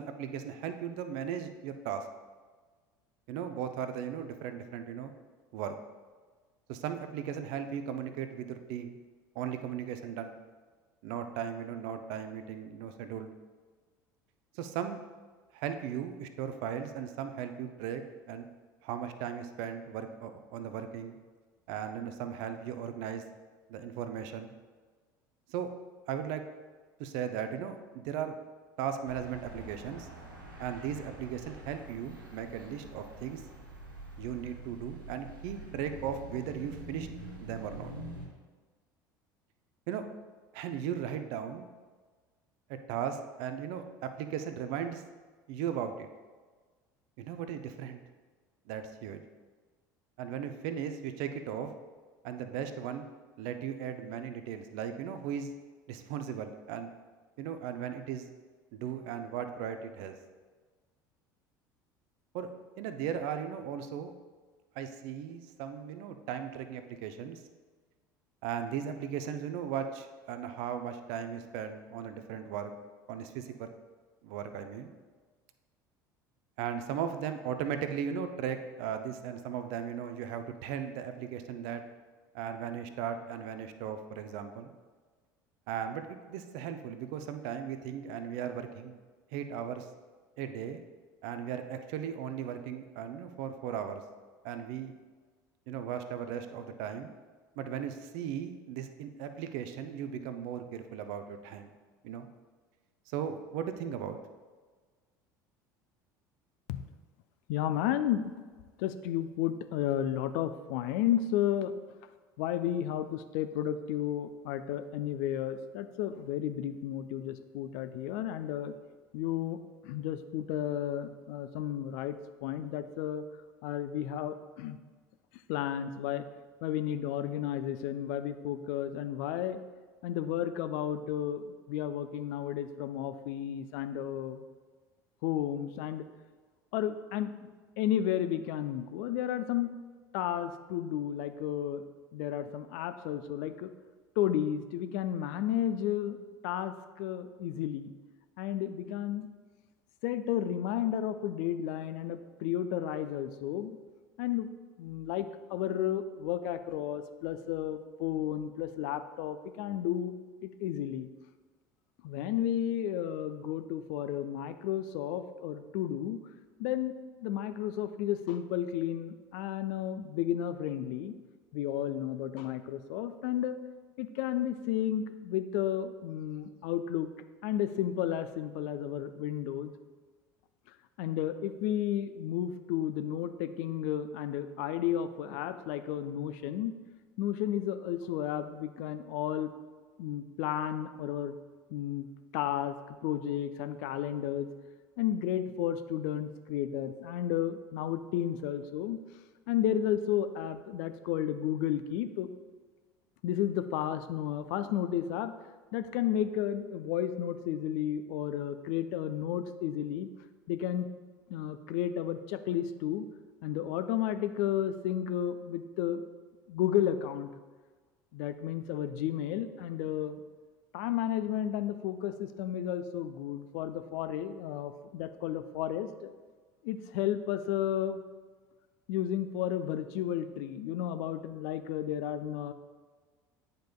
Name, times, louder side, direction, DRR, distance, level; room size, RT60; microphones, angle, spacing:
voice 1, 0.0-2.1 3.3-5.1 5.5-5.8 6.7-9.0 9.4-10.3 11.0-13.3 14.5-15.0 15.5-18.5 18.8-21.2 21.7-23.2 23.7-24.5 25.5-25.7 26.1-26.4 27.0-28.4 28.8-30.1 30.6-33.4 34.2-37.1 37.4-37.9 39.9-40.0 40.5-41.7 42.7-45.0 45.5-46.1 47.2-48.0 48.7-49.2 50.2-51.7 52.2-53.0 53.4-55.5 55.9-56.9 57.4-58.2 58.7-60.2 62.3-62.5 62.8-64.1 64.8-67.4 68.4-72.7 73.1-73.7 74.2-74.9 76.6-81.8 82.3-84.7 85.7-88.9 89.3-89.9 90.4-90.8 91.2-94.0 94.4-94.9 95.7-97.1 97.6-101.7 102.0-102.3 103.1-104.2, right 8 dB, 55° right, 8 dB, 0.5 m, -37 dB
sound 1, 29.0-38.3, right 2 dB, 85° right, 1.0 m, -46 dB
voice 2, 107.5-108.4 108.8-111.7 112.4-118.7 119.1-119.6 119.8-123.2 123.6-124.8 125.5-126.2 126.6-129.6 130.0-134.4 135.2-136.1 136.7-137.5 137.8-139.7 140.1-141.8 142.1-143.7 144.2-147.9 148.4-149.3 150.0-153.8 154.2-154.5 154.8-160.1 160.4-161.1 162.0-166.2 166.6-171.1 171.5-173.6 174.0-177.1 177.4-179.7 181.0-186.7 187.2-189.5 190.0-191.4 191.7-192.1 192.3-194.5 195.0-199.0 199.5-202.3 203.2-205.3 205.7-210.1 210.5-210.9 211.3-213.0 213.4-216.0 216.5-217.3 218.1-220.2 220.7-226.1 226.6-228.0 228.9-232.5, left 11 dB, 60° left, 11 dB, 0.4 m, -32 dB
8.8 x 5.2 x 2.2 m, 1.4 s
figure-of-eight pair, 65°, 11 cm